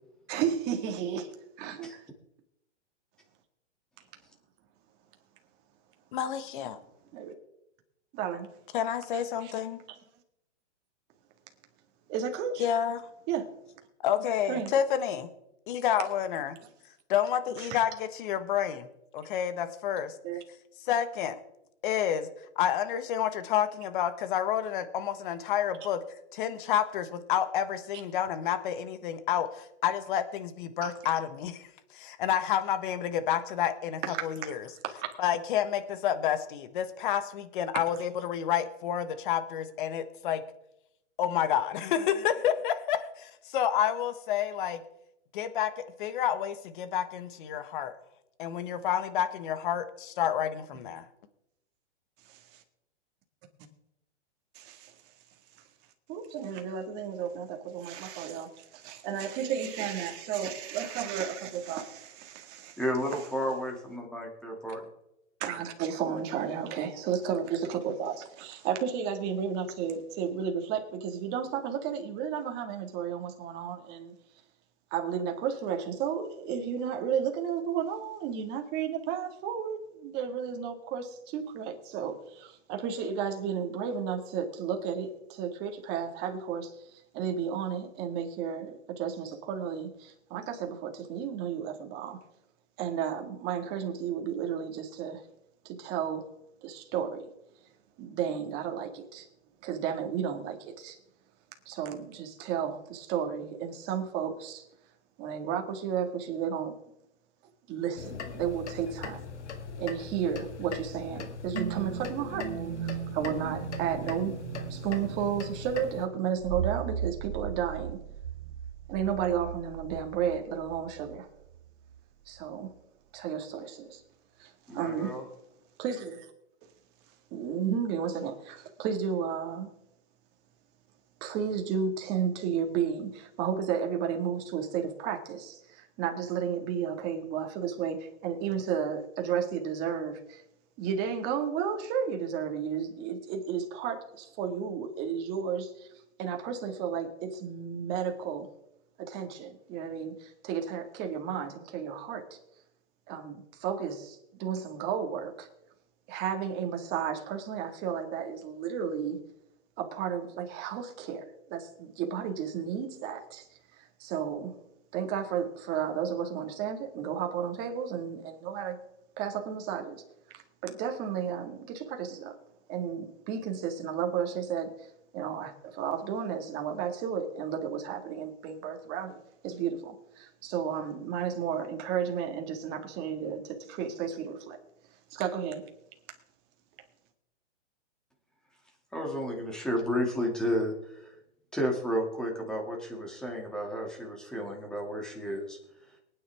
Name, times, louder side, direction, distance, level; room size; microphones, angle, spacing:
voice 1, 0.3-1.3 1.6-2.0 7.1-7.3 8.1-8.5 9.4-9.5 9.9-10.0 12.1-12.7 13.3-13.5 14.5-14.7 17.6-17.8 20.2-20.4 30.8-30.9 34.1-34.5 34.8-35.1 52.3-52.6 54.6-54.9 56.1-62.8 65.4-74.1 74.9-92.2 92.8-95.2 95.7-96.3 96.6-97.3 98.0-99.3 99.6-101.0 101.7-104.7 105.2-106.8 107.7-109.2 109.8-112.5 112.8-114.4 114.7-118.0 118.9-121.3 122.3-122.7 123.1-124.0 124.4-125.2 125.8-126.3 127.3-129.7 131.2-140.4 140.8-145.9 146.2-148.5 149.0-152.4 153.1-155.5 156.1-159.2 159.8-163.5 163.8-164.5 164.9-168.8 169.2-170.0 170.6-172.4 172.7-174.7 175.1-184.6 185.1-185.6, right 8 dB, 30° right, 1.9 m, -33 dB
voice 2, 6.1-6.8 8.7-9.8 12.6-13.0 14.0-15.3 15.7-16.6 17.1-18.9 19.1-20.1 20.8-21.4 21.8-22.3 22.6-26.0 26.3-31.6 31.9-34.6 35.2-40.4 41.2-44.8 45.3-47.9 48.4-51.0, left 9 dB, 45° left, 1.4 m, -29 dB
voice 3, 62.8-64.8 124.7-125.2 188.9-191.1 191.5-195.6, equal, ahead, 2.4 m, -32 dB
Pendel-Uhr, 108.0-116.1, left 5 dB, 75° left, 2.0 m, -40 dB
sound 1, 111.5-122.0 122.4-122.5, right 9 dB, 85° right, 1.0 m, -37 dB
23.0 x 9.5 x 3.5 m
hypercardioid pair, 145°, 35 cm